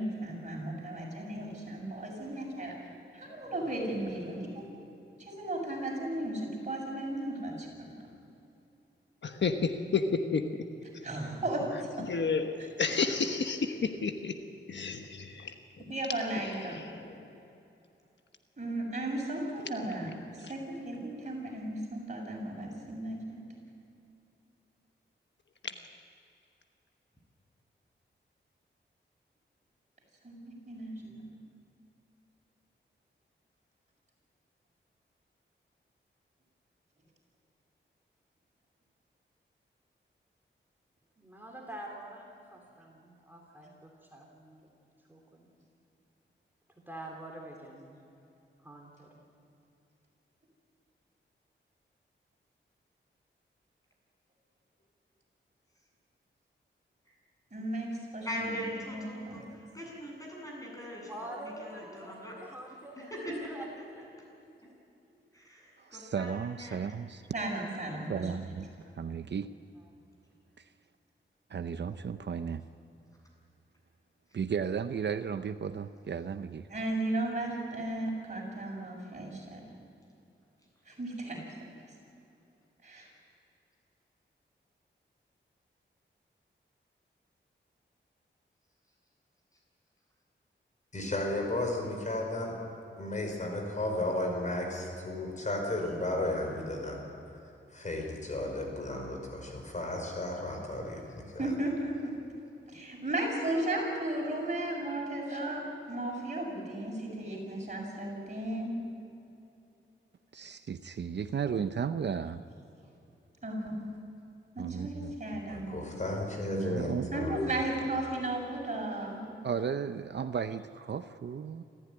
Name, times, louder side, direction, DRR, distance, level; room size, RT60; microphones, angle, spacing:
voice 1, 0.0-2.7 3.1-4.7 5.2-7.9 11.0-12.1 15.9-16.8 18.6-23.4 30.2-31.3 57.5-59.4 67.3-68.5 76.7-79.6 80.9-81.4 82.8-83.1 101.4-102.1 102.7-105.6 105.9-108.7 113.4-113.8 114.5-116.3 117.1-119.2, right 1 dB, 35° right, -1 dB, 7.4 m, -35 dB
voice 2, 9.2-10.4 12.1-14.3 14.7-15.5 16.4-17.3 25.6-25.7, left 5 dB, 65° left, 6 dB, 1.3 m, -31 dB
voice 3, 41.2-44.7 45.1-45.5 46.7-48.0 48.6-49.1 61.1-64.2 65.6-65.7 69.7-70.2, right 1 dB, 10° right, -1 dB, 3.4 m, -46 dB
voice 4, 58.2-61.1 61.6-62.4 63.1-63.5 64.6-64.7 65.3-66.8, equal, 15° left, -2 dB, 7.9 m, -41 dB
voice 5, 65.8-67.2 68.1-69.5 70.6-70.7 71.5-72.6 74.3-76.7 110.3-112.4 114.6-115.2 116.5-117.1 119.4-121.6, right 7 dB, 60° right, 10 dB, 0.7 m, -34 dB
voice 6, 90.9-92.5 93.0-97.0 97.7-101.5 115.5-117.4, left 1 dB, 40° left, 2 dB, 5.4 m, -34 dB
27.0 x 15.0 x 9.8 m, 2.8 s
wide cardioid pair, 125°, 20 cm